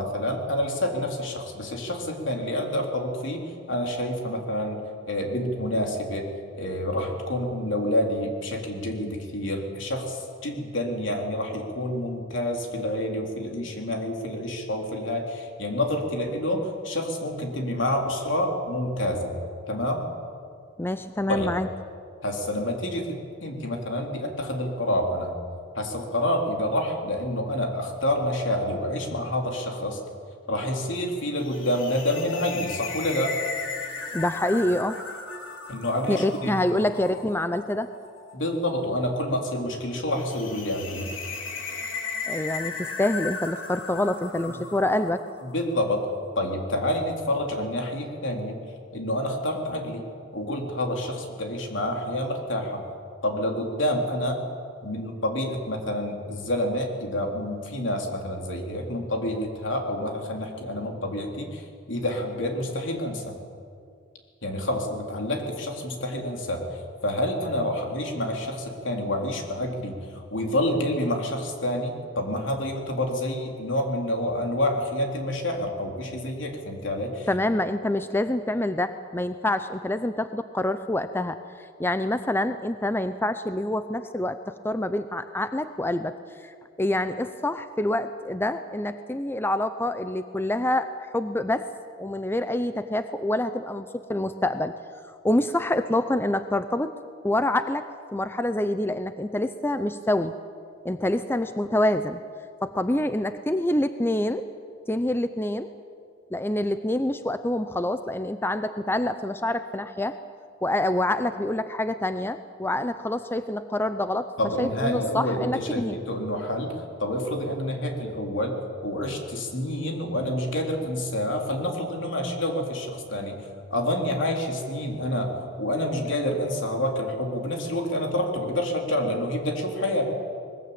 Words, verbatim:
مثلا انا لساتي نفس الشخص، بس الشخص الثاني اللي انا ارتبط فيه انا شايفها مثلا آه، بنت مناسبه، آه، راح تكون ام لاولادي بشكل جيد كثير، شخص جدا يعني راح يكون ممتاز في العيله وفي العيشه معي وفي العشره وفي الهاي. يعني نظرتي له شخص ممكن تبني معه اسره ممتازه. تمام. ماشي تمام طيب معاك. هسه لما تيجي انت مثلا بدي اتخذ القرار انا، هسه القرار اذا راح لانه انا اختار مشاعري واعيش مع هذا الشخص راح يصير في لقدام ندم من عقلي، صح ولا لا؟ ده حقيقي اه. انه عقلي يا شو ريتني، بده هيقول لك يا ريتني ما عملت ده. بالضبط. وانا كل ما تصير مشكله شو راح يصير يقول لي عقلي؟ يعني تستاهل، انت اللي اخترت غلط، انت اللي مشيت ورا قلبك. بالضبط. طيب تعالي نتفرج على الناحيه الثانيه، انه انا اخترت عقلي وقلت هذا الشخص بدي اعيش معاه حياه مرتاحه. طب لقدام انا من طبيعه مثلا الزلمه، اذا في ناس مثلا زي هيك من طبيعتها، او مثلا خلينا نحكي انا من طبيعتي، اذا حبيت مستحيل انسى. يعني خلص اذا تعلقت في شخص مستحيل انساه. فهل انا راح اعيش مع الشخص الثاني واعيش بعقلي ويظل قلبي مع شخص ثاني؟ طب ما هذا يعتبر زي نوع من نوع- انواع خيانه المشاعر او شيء زي هيك، فهمت علي؟ تمام، ما انت مش لازم تعمل ده، ما ينفعش، انت لازم تاخد القرار في وقتها. يعني مثلا انت ما ينفعش اللي هو في نفس الوقت تختار ما بين ع- عقلك وقلبك. يعني الصح في الوقت ده انك تنهي العلاقة اللي كلها حب بس ومن غير اي تكافؤ ولا هتبقى مبسوط في المستقبل. ومش صح اطلاقا انك ترتبط ورا عقلك في مرحلة زي دي، لانك انت لسه مش سوي، انت لسه مش متوازن. فالطبيعي انك تنهي الاتنين، تنهي الاتنين لان الاتنين مش وقتهم خلاص، لان انت عندك متعلق في مشاعرك في ناحية وع- وعقلك بيقول لك حاجة تانية، وعقلك خلاص شايف ان القرار ده غلط، طب فشايف انه انهاء الصح الاول انت انك تنهي. شايفته انه حل؟ طب افرض ان انا نهيت الاول وعشت سنين وانا مش قادر انساه، فلنفرض انه ماشي لو ما في شخص ثاني، اظني عايش سنين انا وانا مش قادر انسى هذاك الحب، وبنفس الوقت انا تركته بقدرش ارجع له لانه هي بدها تشوف حياه.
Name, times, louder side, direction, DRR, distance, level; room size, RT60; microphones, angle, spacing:
voice 1, 0.0-6.3 6.5-19.3 19.7-20.1 21.3-21.5 22.2-25.4 25.7-30.0 30.5-33.3 35.7-36.8 38.3-41.1 45.4-46.0 46.4-48.6 48.9-50.1 50.3-52.8 53.2-54.4 54.8-63.4 64.4-77.3 114.4-118.6 118.8-123.4 123.7-130.0, left 1 dB, 70° left, 2 dB, 3.8 m, -28 dB
voice 2, 20.8-21.7 34.1-35.0 36.1-37.9 42.3-45.2 77.3-86.1 86.4-86.5 86.8-91.7 92.0-94.7 95.2-96.9 97.2-100.3 100.8-102.2 102.6-104.4 104.9-105.7 106.3-110.2 110.6-114.3 114.6-116.0, left 1 dB, 10° left, 10 dB, 0.6 m, -26 dB
Alien engine, 31.4-45.7, left 4 dB, 90° left, 3.4 m, -37 dB
21.0 x 20.0 x 8.8 m, 2.3 s
head